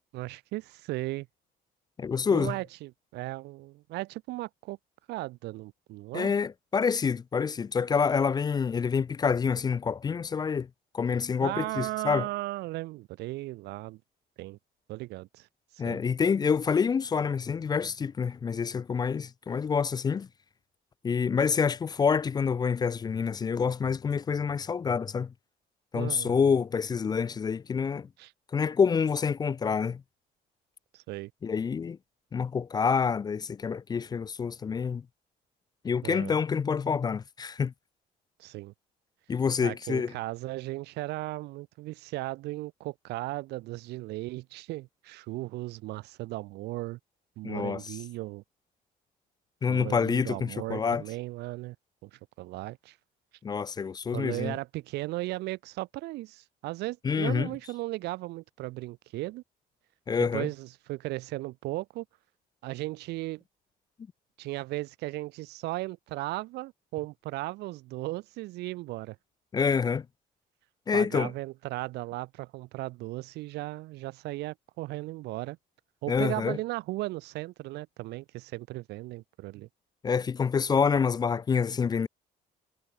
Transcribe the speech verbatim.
Acho que sei. É Não gostoso? é tipo, é um, é tipo uma cocada, não, não é? É parecido, parecido. Só que ela, ela vem, ele vem picadinho assim num copinho, você vai comendo assim igual petisco, sabe? Ah, lembrei lá. Tem, tô ligado. É, Sei. e tem, eu falei um só, né? Mas tem diversos tipos, né? Mas esse é o que eu mais, que eu mais gosto, assim. E, mas assim, acho que o forte quando eu vou em festa junina, assim, eu gosto mais de comer coisa mais salgada, sabe? Então, Uhum, sopa, esses lanches aí que não, que não é comum você encontrar, né? sei. E aí, uma cocada, esse quebra-queixo é gostoso também. E o É, quentão que não pode faltar, né? sim. E você, que Aqui em você... casa a gente era muito viciado em cocada, doce de leite, churros, maçã do amor, Nossa, moranguinho, no, no moranguinho do palito com amor chocolate. também lá, né? Com chocolate. Nossa, é gostoso Quando eu mesmo, hein? era pequeno, eu ia meio que só pra isso. Às vezes, Uhum. normalmente eu não ligava muito pra brinquedo. Aham. Depois fui crescendo um pouco. A gente tinha vezes que a gente só entrava, comprava os doces e ia embora. Aham. É, então. Pagava a entrada lá pra comprar doce e já, já saía correndo embora. Ou pegava Aham. ali na rua, no centro, né? Também, que sempre vendem por ali. É, fica um pessoal, né? Umas barraquinhas assim, vendendo.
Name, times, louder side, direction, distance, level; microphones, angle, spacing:
voice 1, 0.1-1.3 2.3-4.8 5.1-6.3 11.4-14.0 14.4-14.6 14.9-15.5 15.8-16.0 25.9-26.4 28.2-28.3 30.9-31.3 36.0-36.4 38.4-38.7 39.6-47.0 47.4-48.4 49.7-51.8 52.0-53.0 54.1-59.4 60.3-62.1 62.6-63.4 64.4-69.2 70.9-75.6 76.0-79.7, right 19 dB, 80° right, 0.6 m, -36 dB
voice 2, 2.0-2.5 6.1-10.7 10.9-12.3 15.8-20.3 21.0-25.3 25.9-28.1 28.5-30.0 31.4-32.0 32.3-35.0 35.8-37.7 39.3-40.1 47.4-47.8 49.6-51.0 53.4-54.5 57.0-57.5 60.1-60.5 69.5-70.0 70.9-71.3 76.1-76.6 80.0-82.1, left 6 dB, 25° left, 0.3 m, -27 dB
cardioid pair, 110°, 17 cm